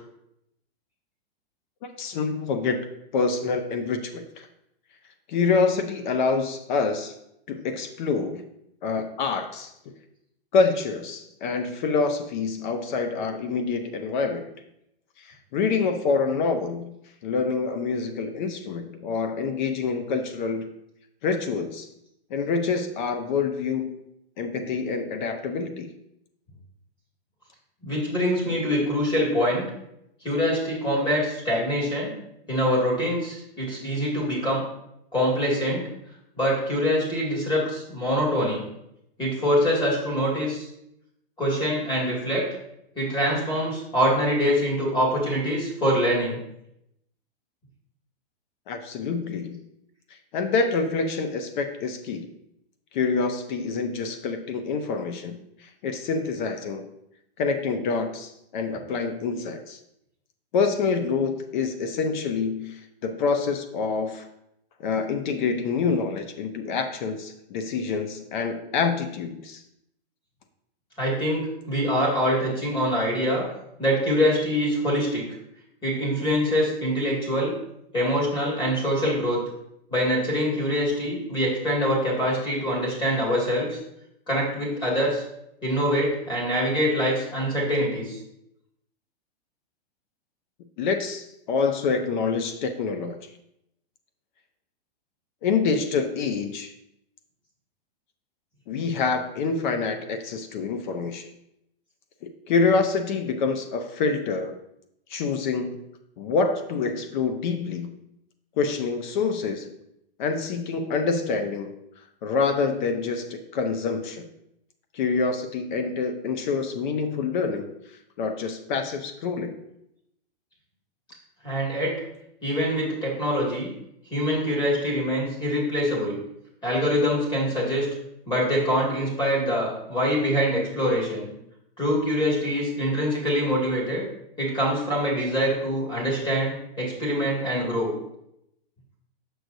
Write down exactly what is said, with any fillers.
Let's not forget personal enrichment. Curiosity allows us to explore uh, arts, cultures, and philosophies outside our immediate environment. Reading a foreign novel, learning a musical instrument, or engaging in cultural rituals enriches our worldview, empathy, and adaptability. Which brings me to a crucial point. Curiosity combats stagnation. In our routines, it's easy to become complacent, but curiosity disrupts monotony. It forces us to notice, question, and reflect. It transforms ordinary days into opportunities for learning. Absolutely. And that reflection aspect is key. Curiosity isn't just collecting information, it's synthesizing, connecting dots, and applying insights. Personal growth is essentially the process of uh, integrating new knowledge into actions, decisions, and attitudes. I think we are all touching on the idea that curiosity is holistic. It influences intellectual, emotional, and social growth. By nurturing curiosity, we expand our capacity to understand ourselves, connect with others, innovate, and navigate life's uncertainties. Let's also acknowledge technology. In digital age, we have infinite access to information. Curiosity becomes a filter, choosing what to explore deeply, questioning sources, and seeking understanding rather than just consumption. Curiosity enter, ensures meaningful learning, not just passive scrolling. And yet, even with technology, human curiosity remains irreplaceable. Algorithms can suggest, but they can't inspire the why behind exploration. True curiosity is intrinsically motivated, it comes from a desire to understand, experiment, and grow.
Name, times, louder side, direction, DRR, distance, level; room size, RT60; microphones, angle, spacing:
voice 1, 2.0-2.8 3.1-4.5 5.3-7.2 7.5-8.4 8.8-9.7 10.5-14.5 15.2-16.9 17.2-20.7 21.2-21.9 22.3-24.0 24.4-25.9 48.7-49.6 50.3-52.3 52.9-56.9 57.4-59.8 60.5-64.3 64.8-69.6 90.8-93.2 95.4-96.7 98.7-101.3 102.2-104.6 105.1-105.8 106.2-107.9 108.6-109.8 110.2-114.3 114.9-117.7 118.2-119.6, left 4 dB, 50° left, 7 dB, 0.7 m, -26 dB
voice 2, 27.8-29.7 30.2-32.1 32.5-34.6 35.1-35.9 36.4-38.7 39.2-40.7 41.4-42.5 43.0-46.4 71.0-73.5 73.8-75.3 75.8-77.5 77.9-79.4 79.9-83.8 84.3-85.2 85.6-88.2 121.4-122.0 122.4-123.7 124.1-126.1 126.6-127.9 128.3-131.3 131.8-134.1 134.4-137.9, equal, 15° left, -4 dB, 2.4 m, -24 dB
7.7 x 6.3 x 2.7 m, 0.80 s
hypercardioid pair, 150°, 31 cm